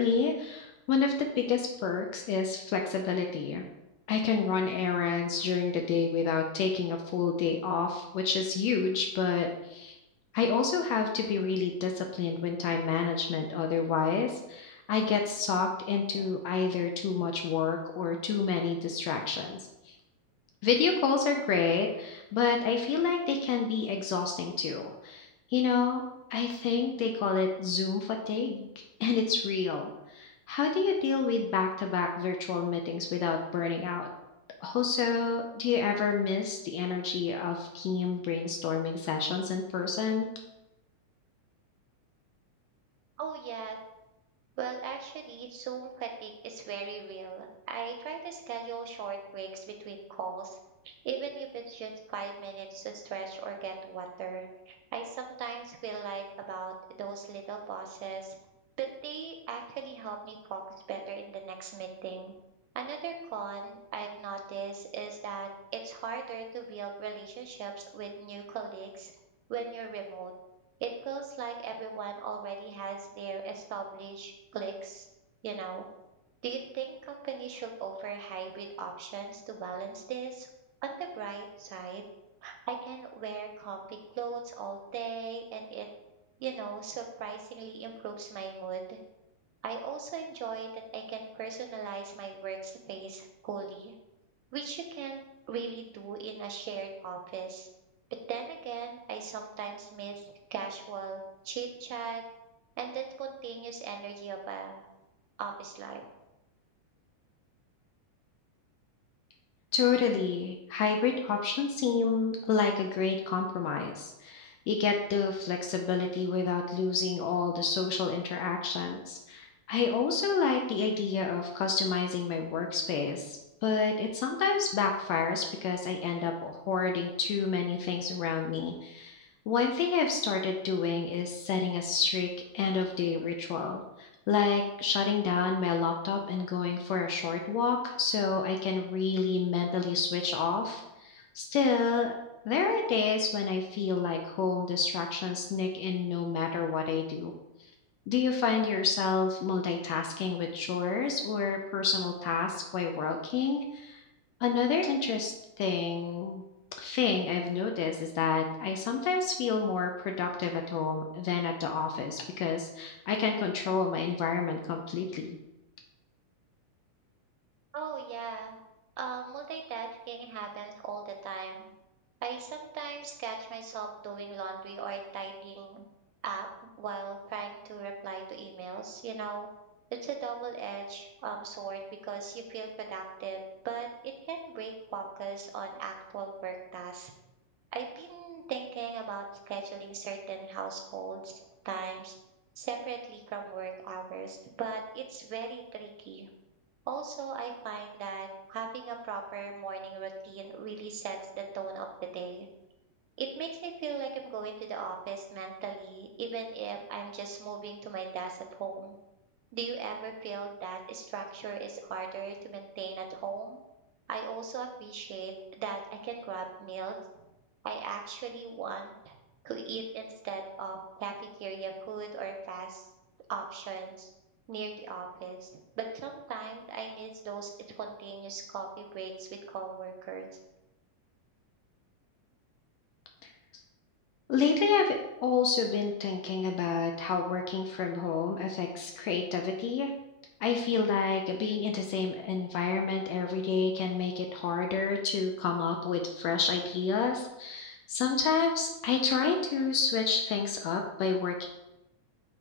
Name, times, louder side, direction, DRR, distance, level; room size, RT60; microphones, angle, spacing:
voice 1, 0.0-3.6 4.1-10.0 10.3-19.9 20.6-26.0 26.3-28.7 29.0-34.1 34.6-40.3 109.7-132.3 132.5-142.2 142.4-147.3 148.1-154.0 154.4-156.4 156.8-165.4 233.2-233.3 234.3-239.9 240.4-251.5, left 5 dB, 80° left, 4 dB, 1.6 m, -29 dB
voice 2, 43.2-43.8 44.6-50.6 50.9-58.4 58.8-60.6 60.9-62.3 62.8-69.1 69.5-70.3 70.8-75.1 75.4-75.9 76.4-80.5 80.8-82.0 82.4-85.9 86.4-89.0 89.6-93.9 94.5-95.2 95.5-97.7 98.3-102.2 102.8-104.9 105.4-106.1 167.7-168.6 169.0-171.7 172.2-175.9 176.2-176.5 176.8-179.5 179.9-187.1 187.7-192.2 192.6-196.3 196.9-202.5 203.2-209.0 209.5-213.6 214.1-217.0 217.6-219.2 219.5-222.9 223.3-224.1 224.5-230.3, right 6 dB, 80° right, 4 dB, 1.7 m, -39 dB
6.1 x 3.9 x 4.5 m, 0.94 s
omnidirectional pair, 3.4 m